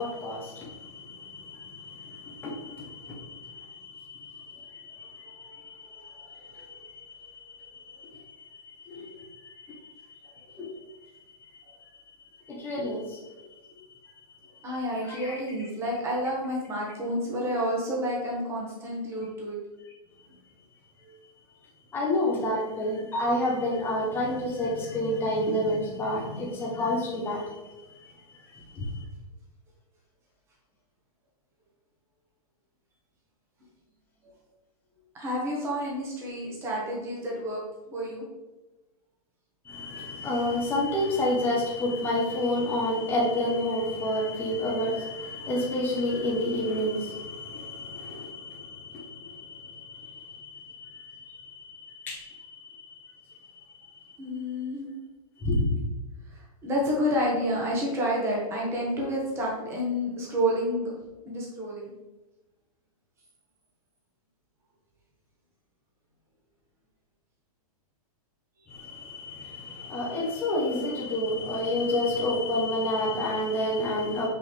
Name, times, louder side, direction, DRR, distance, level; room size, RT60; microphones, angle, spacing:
voice 1, 0.0-10.1 10.5-10.7 12.4-13.2 15.0-15.3 21.9-28.1 28.5-29.0 39.6-54.1 55.4-55.7 68.7-74.3, left 1 dB, 10° left, -4 dB, 0.9 m, -30 dB
voice 2, 14.6-19.6 34.2-34.3 35.1-38.3 54.2-55.0 56.3-60.9 61.2-61.9, equal, 15° right, -3 dB, 1.4 m, -29 dB
5.9 x 5.0 x 3.3 m, 1.1 s
hypercardioid pair, 165°, 19 cm